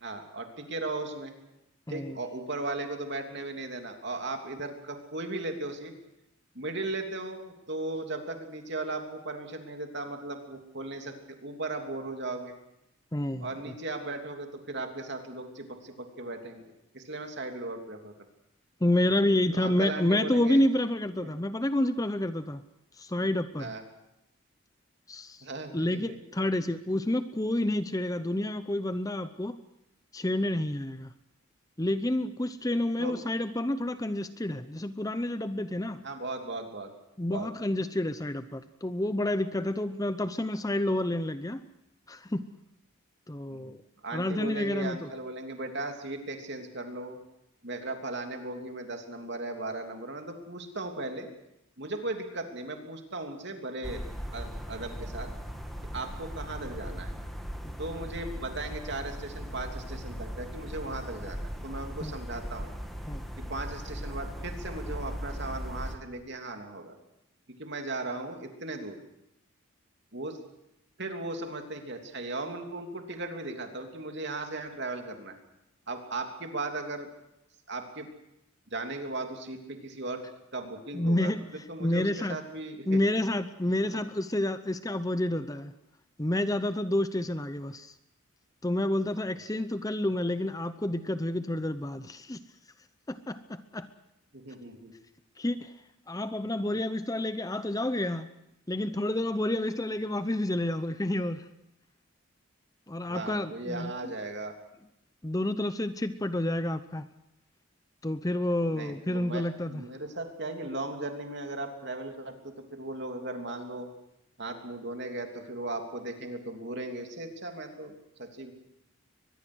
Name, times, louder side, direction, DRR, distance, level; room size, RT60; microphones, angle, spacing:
voice 1, 0.0-1.3 1.9-5.9 6.5-12.5 13.4-16.6 16.9-18.1 19.5-20.6 21.2-21.3 23.6-23.8 25.4-26.2 33.0-33.2 36.0-36.9 37.3-37.5 43.5-43.8 44.0-47.2 47.6-51.3 51.8-54.0 54.3-55.3 55.9-57.1 57.8-62.7 63.4-66.9 67.6-69.0 70.1-70.4 71.0-75.4 75.9-77.1 77.7-78.1 78.7-80.2 80.5-81.3 81.7-83.0 83.8-84.0 94.3-94.9 103.1-104.5 108.7-109.4 109.7-113.9 114.4-117.9 118.2-118.5, right 2 dB, 55° right, 4 dB, 3.2 m, -37 dB
voice 2, 1.9-2.2 13.1-13.5 18.8-22.6 23.0-23.7 25.1-25.5 25.7-29.6 30.1-31.1 31.8-36.0 37.2-41.6 42.1-42.5 43.3-43.8 44.1-45.1 57.6-57.7 62.0-62.1 63.1-63.2 80.9-82.4 82.9-85.7 86.2-87.9 88.6-92.4 93.1-93.9 95.4-95.7 96.1-98.3 98.7-101.5 102.9-104.1 105.2-107.1 108.0-109.8, left 1 dB, 15° left, 12 dB, 0.7 m, -29 dB
sound 1, 53.8-66.0, equal, ahead, 2.3 m, -38 dB
23.5 x 21.0 x 6.3 m, 0.86 s
head